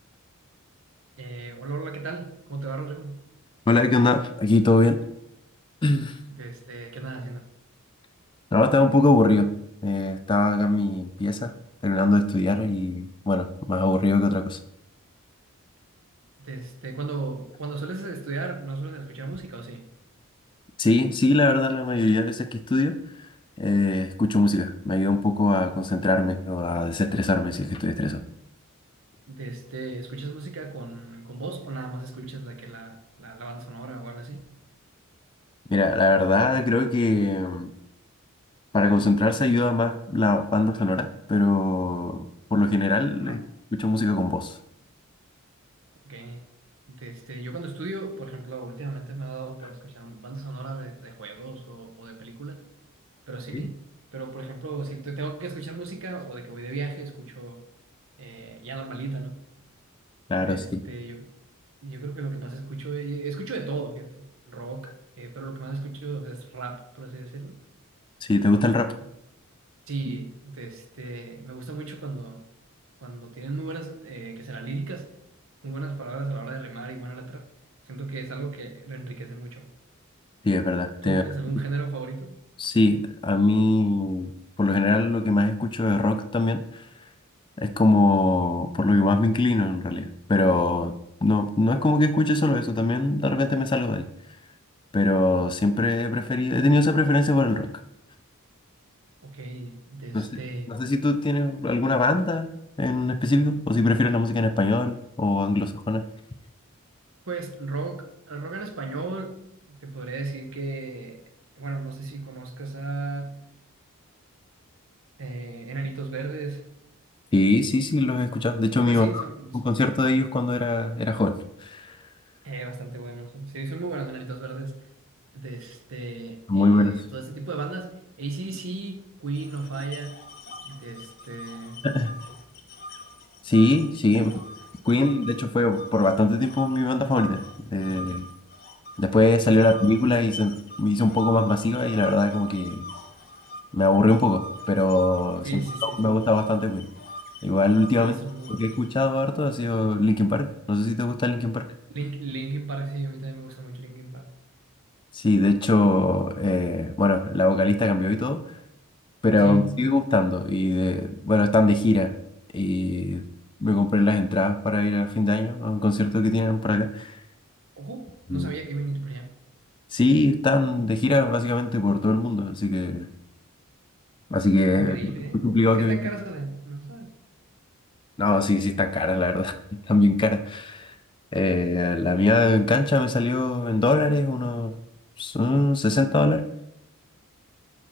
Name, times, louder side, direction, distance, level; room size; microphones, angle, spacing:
voice 1, 1.2-3.3 6.3-7.5 16.4-19.9 29.3-34.6 43.2-43.4 46.0-46.4 46.9-52.6 53.3-53.8 54.1-57.6 58.2-59.4 60.4-61.3 61.8-67.6 69.0-69.1 69.9-72.4 73.0-75.1 75.6-77.4 77.9-79.7 81.0-82.4 99.2-100.8 107.3-109.4 109.7-111.2 111.6-113.4 115.2-116.8 118.8-119.6 122.4-124.9 125.3-130.2 130.6-131.8 134.1-134.4 134.8-135.1 139.6-139.7 145.4-146.2 148.0-148.7 151.9-154.3 159.4-159.9 167.8-169.3 174.8-175.5 175.7-177.2, right 3 dB, 65° right, 0.9 m, -35 dB
voice 2, 3.7-5.0 5.8-6.2 8.5-9.5 9.8-11.5 11.8-14.6 20.8-23.0 23.6-28.2 35.7-37.7 38.7-42.2 42.5-43.4 43.7-44.6 53.5-53.6 60.3-60.8 68.2-68.9 80.4-81.2 82.6-84.3 84.6-86.8 87.6-94.1 94.9-97.7 100.1-100.4 100.7-102.5 102.8-106.0 117.3-119.2 119.5-121.4 121.6-122.0 126.5-127.1 131.8-132.1 133.4-134.3 134.9-137.4 137.7-138.3 139.0-142.8 143.7-146.9 147.4-148.2 148.5-151.7 155.1-158.5 159.2-162.1 162.5-163.3 163.6-167.2 168.3-168.5 169.9-173.1 174.3-175.0 175.3-176.0 178.2-180.9 181.3-184.7 185.2-186.5, left 2 dB, 20° left, 0.3 m, -22 dB
sound 1, 129.3-135.4 135.7-139.2 139.6-149.0, left 1 dB, 45° left, 0.9 m, -40 dB
6.1 x 4.7 x 5.7 m
head